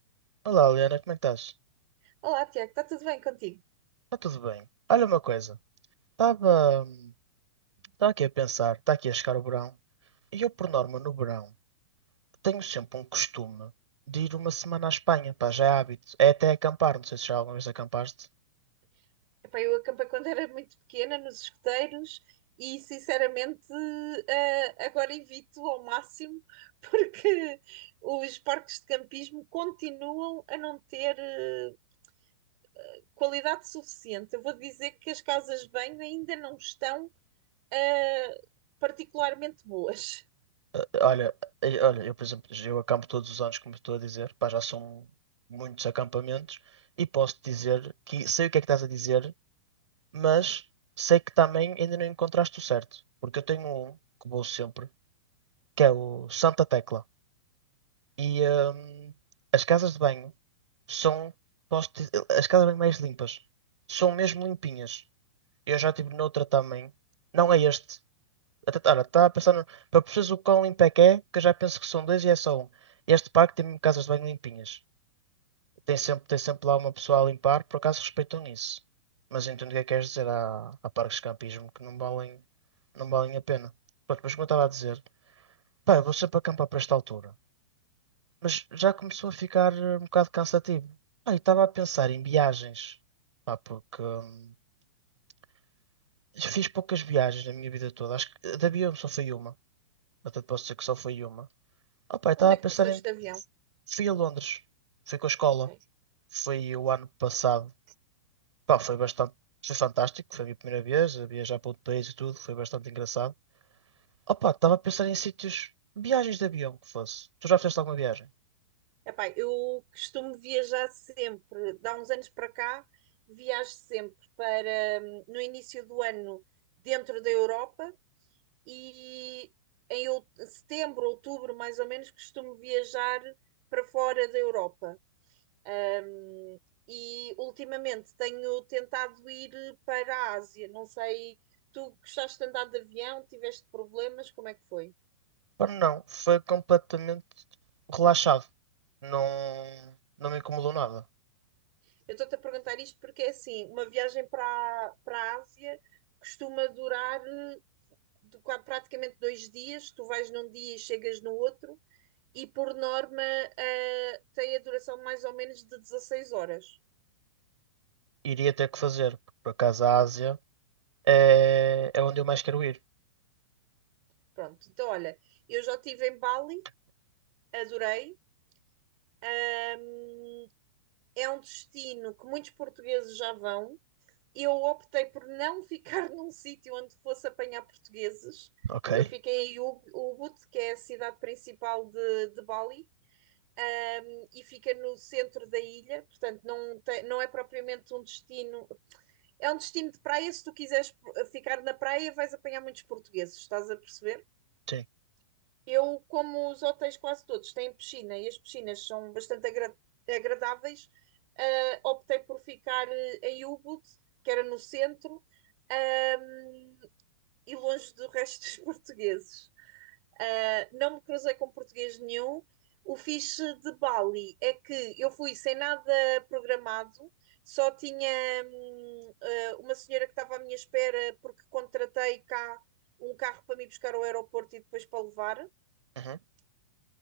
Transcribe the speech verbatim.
Olá, Liana, como é que estás? Olá, Tiago, está tudo bem contigo? Está tudo bem. Olha uma coisa, estava estava aqui a pensar, está aqui a chegar o verão, e eu, por norma, no verão, tenho sempre um costume de ir uma semana à Espanha, pá, já é hábito. É até acampar, não sei se já alguma vez acampaste. Epá, eu acampei quando era muito pequena nos escuteiros e, sinceramente, eh, agora evito ao máximo porque os parques de campismo continuam a não ter eh, qualidade suficiente. Eu vou dizer que as casas de banho ainda não estão eh, particularmente boas. Ah, Olha, eh, olha, eu, por exemplo, eu acampo todos os anos, como estou a dizer, pá, já são muitos acampamentos, e posso dizer que sei o que é que estás a dizer, mas sei que também ainda não encontraste o certo, porque eu tenho um que vou sempre, que é o Santa Tecla. E hum, as casas de banho são, posso dizer, as casas de banho mais limpas. São mesmo limpinhas. Eu já tive noutra também. Não é este. Até, olha, estava a pensar no, para perceberes o quão limpo é que é, que eu já penso que são dois e é só um. Este parque tem mesmo casas de banho limpinhas. Tem sempre, tem sempre lá uma pessoa a limpar, por acaso respeitam isso. Mas entendo o que é que queres dizer. Há, há parques de campismo que não valem, não valem a pena. Pronto, mas como eu estava a dizer, pá, eu vou sempre acampar para esta altura. Mas já começou a ficar eh, um bocado cansativo. Ah, e estava a pensar em viagens. Pá, porque hum, fiz poucas viagens na minha vida toda. Acho que de avião só foi uma. Até te posso dizer que só foi uma. Ah, pá, estava Onde a é que tu pensar em. foste de avião? Fui a Londres. Fui com a escola. Ok. Foi o ano passado. Pá, foi bastante. Foi fantástico. Foi a minha primeira vez a viajar para outro país e tudo. Foi bastante engraçado. Opa, estava a pensar em sítios. Viagens de avião que fosse. Tu já fizeste alguma viagem? Epá, eu costumo viajar sempre, de há uns anos para cá, viajo sempre para hum, no início do ano dentro da Europa e em out- setembro, outubro, mais ou menos, costumo viajar para fora da Europa. Hum, e ultimamente tenho tentado ir para a Ásia. Não sei, tu gostaste de andar de avião, tiveste problemas, como é que foi? Pá, não. Foi completamente relaxado. Não, não me incomodou nada. Eu estou-te a perguntar isto porque é assim, uma viagem para, a- para a Ásia costuma durar eh, do- praticamente dois dias, tu vais num dia e chegas no outro, e por norma eh, tem a duração mais ou menos de dezasseis horas. Iria ter que fazer, porque por acaso a Ásia é, é onde eu mais quero ir. Pronto, então olha, eu já estive em Bali, adorei. Ahm, é um destino que muitos portugueses já vão. Eu optei por não ficar num sítio onde fosse apanhar portugueses. Ok. Eu fiquei em Ub- Ubud, que é a cidade principal de, de Bali, um, e fica no centro da ilha, portanto não, tem- não é propriamente um destino. É um destino de praia. Se tu quiseres ficar na praia, vais apanhar muitos portugueses, estás a perceber? Sim. Eu, como os hotéis quase todos têm piscina e as piscinas são bastante agra- agradáveis, eh, optei por ficar eh, em Ubud, que era no centro, ahm, e longe do resto dos portugueses. Ah, não me cruzei com português nenhum. O fixe de Bali é que eu fui sem nada programado, só tinha hum, ah, uma senhora que estava à minha espera porque contratei cá um carro para me buscar ao aeroporto e depois para levar. Uhum.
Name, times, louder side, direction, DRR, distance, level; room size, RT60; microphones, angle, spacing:
voice 1, 0.4-1.5 4.2-4.6 4.9-5.6 6.2-7.1 8.0-9.7 10.3-11.5 12.4-13.7 14.1-18.1 40.7-41.3 41.6-45.1 45.5-46.6 47.0-49.3 50.1-50.6 51.0-54.0 54.2-54.9 55.8-57.0 58.2-59.1 59.5-60.3 60.9-61.3 61.7-63.4 63.9-65.0 65.7-66.9 67.3-68.0 68.7-72.7 73.1-74.8 75.9-78.8 79.3-82.4 82.9-83.7 84.1-85.0 85.9-87.3 88.4-90.9 91.3-92.9 93.5-94.5 96.4-99.5 100.3-101.5 102.1-103.0 103.9-104.6 105.1-105.7 106.3-107.7 108.7-109.3 109.6-113.3 114.3-115.7 116.0-118.3 145.6-147.2 147.9-148.4 149.0-149.9 150.2-151.0 168.2-169.2 169.4-170.4 171.1-172.8 188.7-189.1 204.7-204.8 236.0-236.2, right 9 dB, 80° right, 6.1 m, -26 dB
voice 2, 2.2-3.6 19.5-22.2 22.6-31.8 32.8-37.1 37.7-38.4 38.8-40.2 102.4-102.6 102.8-103.4 105.7-105.8 119.1-122.8 123.3-124.1 124.4-126.4 126.8-127.9 128.7-129.5 129.9-133.3 133.7-135.0 135.6-136.6 136.9-141.4 141.7-144.9 152.1-155.8 156.2-157.6 158.2-161.8 162.3-166.8 174.4-175.1 175.5-176.7 177.5-178.2 179.2-180.5 181.2-183.8 184.3-188.5 188.9-192.8 193.6-198.7 199.4-204.2 205.7-209.7 210.1-210.9 211.4-213.8 214.2-215.2 215.7-216.9 217.5-222.4 222.9-227.1 227.5-232.6 233.0-235.5, right 34 dB, 45° right, 5.7 m, -33 dB
open air
hypercardioid pair, 135°, 15 cm